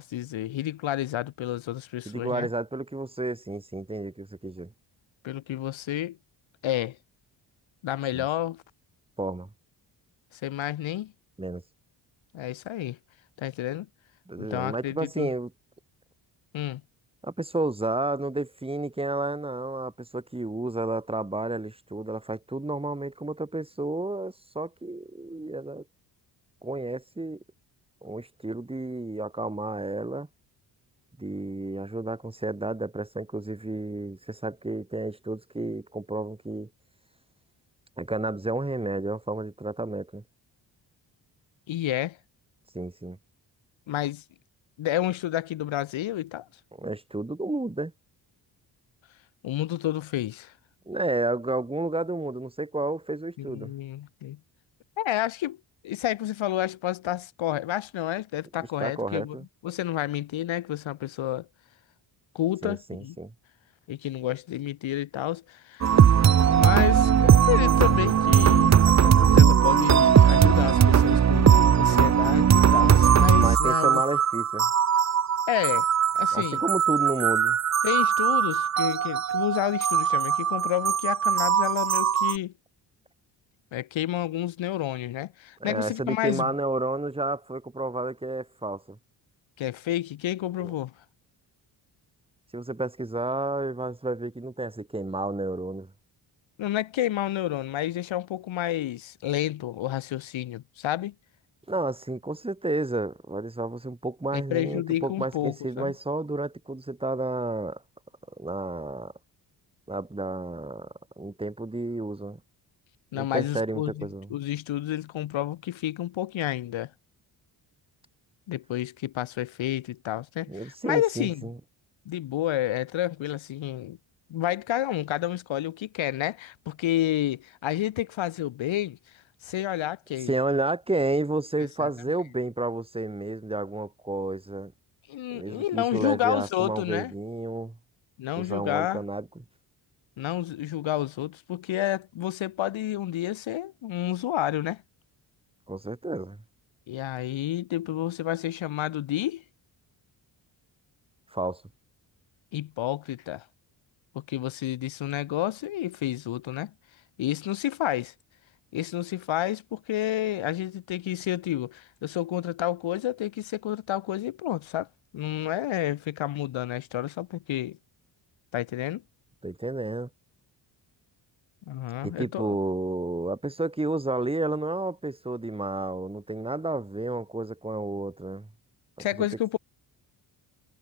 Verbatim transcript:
dizer, ridicularizado pelas outras pessoas, né? Ridicularizado pelo que você, sim, sim, entendi o que você quis dizer. Pelo que você é. Da Sim, sim. melhor, Forma, sem mais nem. menos. É isso aí. Tá entendendo? Tô Então, eu entendendo. Mas, tipo assim, acredito. eu- Hum, a pessoa usar não define quem ela é, não. A pessoa que usa, ela trabalha, ela estuda, ela faz tudo normalmente como outra pessoa, só que ela conhece um estilo de acalmar ela, de ajudar com ansiedade, depressão. Inclusive, você sabe que tem estudos que comprovam que a cannabis é um remédio, é uma forma de tratamento, né? e é. Sim, sim. Mas é um estudo aqui do Brasil e tal. É estudo do mundo, né? O mundo todo fez. É, al- algum lugar do mundo, não sei qual, fez o estudo. Hum, É, acho que isso aí que você falou, acho que pode estar correto. Acho não, é, deve estar Está correto, porque vo- correto? você não vai mentir, né? Que você é uma pessoa Sim, culta sim, e, sim. e que não gosta de mentira e tal. Mas eu acredito também que a cannabis ela pode ajudar as pessoas com ansiedade e tal. Mas Mas não tem é seu algo. malefício. É, Assim assim, como tudo no mundo. tem estudos que, que, que vou usar estudos também que comprovam que a cannabis ela meio que é, queima alguns neurônios, né? Não é que É, você essa fica de mais. queimar neurônio já foi comprovada que é falsa. Que é fake? Quem comprovou? Se você pesquisar, você vai ver que não tem essa de queimar o neurônio. Não, não é queimar o neurônio, mas deixar um pouco mais lento o raciocínio, sabe? Não, assim, com certeza. Vai deixar você um pouco Aí mais lento, um prejudica pouco um mais pouco, esquecido, sabe? mas só durante quando você tá na, na, na, na- em tempo de uso, né? Não Não, mas os, interfere em os, muita coisa, não. os estudos eles comprovam que fica um pouquinho ainda, depois que passa o efeito e tal, né? Sim, Mas sim, assim, sim. de boa, é, é tranquilo, assim, vai de cada um, cada um escolhe o que quer, né? Porque a gente tem que fazer o bem sem olhar quem. Sem olhar quem, você fazer o Exatamente. bem pra você mesmo de alguma coisa, mesmo E, e que não isso leve julgar a os fumar um outros, né? verdinho, Não usar um óleo julgar. canábico. Não julgar os outros, porque é, você pode um dia ser um usuário, né? Com certeza. E aí depois você vai ser chamado de Falso. hipócrita, porque você disse um negócio e fez outro, né? E isso não se faz. Isso não se faz porque a gente tem que ser, tipo, eu sou contra tal coisa, eu tenho que ser contra tal coisa e pronto, sabe? Não é ficar mudando a história só porque, tá entendendo? Tô entendendo. E Aham, eu tô. tipo, a pessoa que usa ali, ela não é uma pessoa de mal, não tem nada a ver uma coisa com a outra. A Isso é pessoa coisa tem que que. o povo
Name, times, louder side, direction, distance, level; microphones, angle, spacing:
voice 1, 0.0-2.5 5.2-6.2 6.6-7.0 7.8-8.6 10.4-11.1 12.3-13.0 13.4-13.9 14.4-15.3 16.5-16.8 41.7-42.2 43.9-44.2 44.8-46.5 49.4-50.5 53.4-54.4 55.0-55.6 55.8-59.4 59.6-61.5 62.3-63.2 63.9-66.0 66.4-74.0 75.5-75.9 76.1-76.6 77.8-82.5 83.7-86.5 89.6-90.9 96.6-101.1 104.3-105.9 113.1-116.9 118.5-121.5 122.0-124.0 124.3-129.0 129.4-130.3 131.8-131.9 135.1-137.1 138.2-139.0 140.2-144.8 146.9-149.4 152.5-153.4 154.1-156.7 157.2-158.1 158.7-164.9 165.1-167.8 168.5-169.0 171.7-172.6 179.0-179.6, left 13 dB, 90° left, 2.8 m, -30 dB
voice 2, 2.1-4.7 8.1-8.2 9.2-9.5 11.4-11.6 14.3-15.5 17.2-25.8 26.6-27.4 28.0-30.3 31.2-36.7 38.0-40.2 42.7-43.2 46.8-47.9 50.9-53.7 58.8-59.5 62.6-63.3 73.4-74.7 76.3-77.6 85.6-89.0 90.6-90.7 92.5-95.9 101.7-107.8 108.4-109.1 109.9-112.4 113.1-114.3 120.5-121.5 130.2-134.7 135.3-137.8 138.4-139.3 145.7-146.4 151.3-151.6 169.4-170.1 172.0-178.5 179.0-179.3, right 2 dB, 10° right, 4.0 m, -31 dB
sound 1, 65.8-82.4, right 8 dB, 35° right, 0.9 m, -20 dB
cardioid pair, 120°, 45 cm